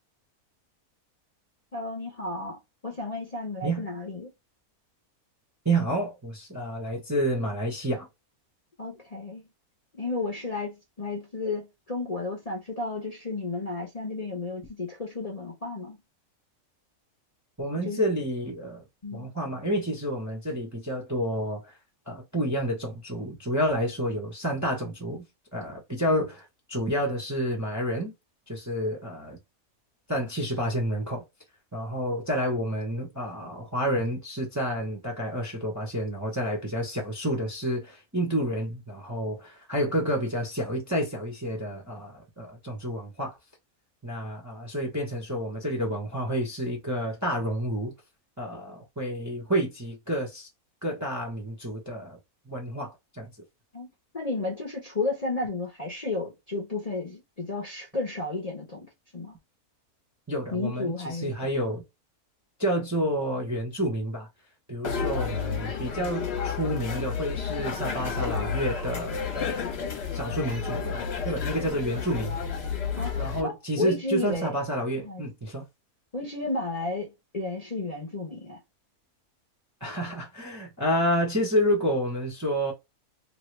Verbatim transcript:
Hello，你好，我想问一下，你来自你好，哪里你好，我是呃来自马来西亚。？OK，因为我是来来自中国的，我想知道就是你们马来西亚那边有没有自己特殊的文化呢？我们这就是里呃嗯文化嘛，因为其实我们这里比较多呃不一样的种族，主要来说有三大种族，呃比较主要的是马来人，就是呃占七十八线人口，然后再来我们啊、呃华人是占大概二十多八线，然后再来比较少数的是印度人，然后还有各个比较小一再小一些的呃呃种族文化。那啊、呃所以变成说我们这里的文化会是一个大熔炉，呃，会汇集各各大民族的文化这样子。那你们就是除了三大种族，还是有就部分比较少更少一点的种族是吗？有的，我民族们其实还是种族？还有叫做原住民吧，比如说我们比较出名的会是沙巴沙拉越的呃少数民族，那个那个叫做原住民。啊，然后其我一直实就算沙巴以为，沙拉越，不好意思，嗯，你说。我一直以为马来人是原住民哎。呃，其实如果我们说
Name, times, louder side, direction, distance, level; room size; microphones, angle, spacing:
voice 1, 1.7-2.6 2.8-4.3 8.8-9.5 9.9-16.0 17.8-18.0 19.0-19.3 53.7-53.9 54.1-59.4 60.5-61.5 64.9-65.1 72.9-74.6 75.0-75.2 76.1-78.6, left 3 dB, 30° left, 0.9 m, -33 dB
voice 2, 5.6-8.1 17.6-18.8 19.1-21.7 22.1-25.2 25.5-28.1 28.5-29.4 30.1-31.2 31.7-43.4 44.0-47.9 48.4-50.5 50.8-52.2 52.5-53.3 60.3-61.8 62.6-64.3 64.7-69.7 70.1-72.4 73.2-75.6 79.8-82.7, equal, 15° right, 0.8 m, -29 dB
sound 1, 64.8-73.4, left 6 dB, 50° left, 1.1 m, -31 dB
3.1 x 2.4 x 3.2 m
omnidirectional pair, 1.6 m